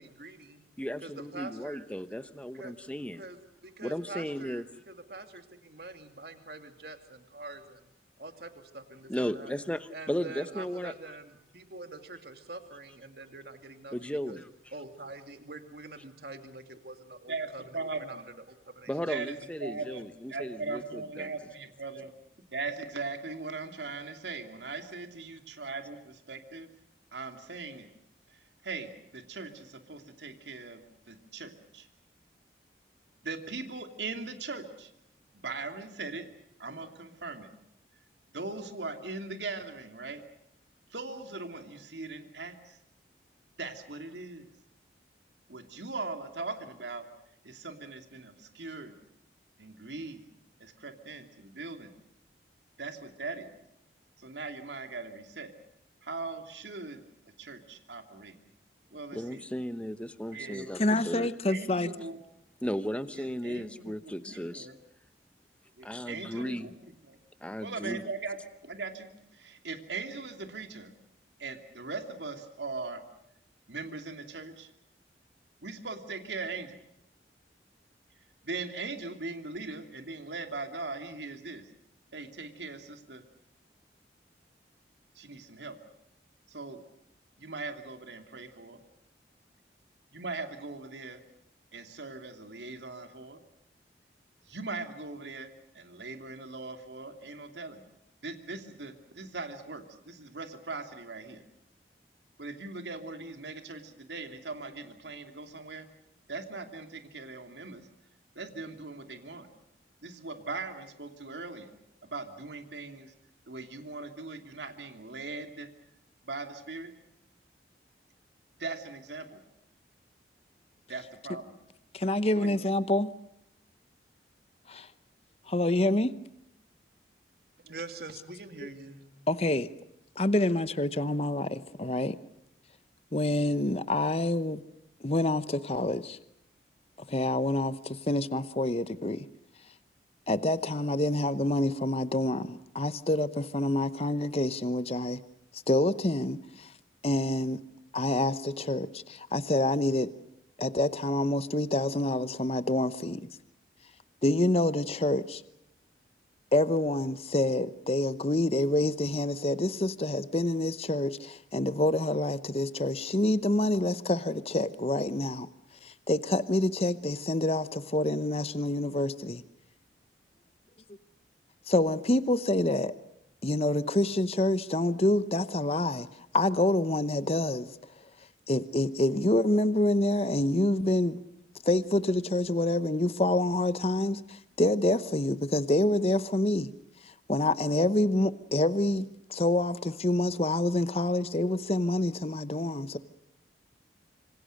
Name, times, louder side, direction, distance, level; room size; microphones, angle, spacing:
voice 1, 0.0-0.6 1.0-1.8 2.6-2.7 3.2-3.4 3.8-7.8 8.2-8.5 8.7-9.5 9.9-14.4 14.7-17.6 18.1-18.2 18.6-18.9 127.7-129.1, right 2 dB, 60° right, 2.7 m, -45 dB
voice 2, 0.8-3.2 3.8-4.6 9.1-10.9 13.9-14.5 18.9-21.3 59.1-61.3 62.6-64.7 65.8-66.7 67.4-68.0, equal, 5° left, 1.0 m, -35 dB
voice 3, 17.3-18.3 19.1-19.3 19.6-22.1 22.5-26.7 27.1-27.9 28.3-30.8 31.1-31.9 33.2-34.9 35.3-36.2 36.6-37.5 38.3-40.2 40.9-42.8 43.6-44.4 45.5-47.1 47.4-48.9 49.6-50.2 50.6-51.9 52.8-53.5 54.2-55.5 56.0-57.0 57.4-58.4 58.9-59.4 60.3-60.7 61.5-62.2 63.1-64.0 64.2-64.8 65.8-66.7 67.0-67.2 67.6-68.4 68.6-70.9 71.4-73.0 73.7-74.7 75.6-76.8 78.4-81.7 82.1-83.2 85.1-85.8 86.5-86.8 87.4-88.8 90.1-91.2 91.7-93.4 94.5-95.5 95.7-97.8 98.2-101.4 102.4-105.9 106.3-107.9 108.3-109.5 110.0-111.7 112.0-113.1 113.5-115.7 116.2-116.9 118.6-119.4 120.9-121.6 122.3-122.6 127.6-127.7, right 3 dB, 85° right, 2.9 m, -40 dB
voice 4, 60.8-61.9 121.9-123.1 124.7-124.9 125.5-126.1 129.3-129.7 130.2-132.2 133.1-134.6 135.0-136.2 137.1-139.3 140.3-145.2 145.5-146.7 147.0-147.6 147.9-150.1 150.6-153.3 154.2-155.4 156.5-165.5 165.8-169.4 171.7-172.9 173.4-176.1 176.3-177.7 178.5-181.2 181.6-186.7 187.0-193.0, left 1 dB, 35° left, 0.9 m, -27 dB
27.0 x 25.5 x 6.6 m
head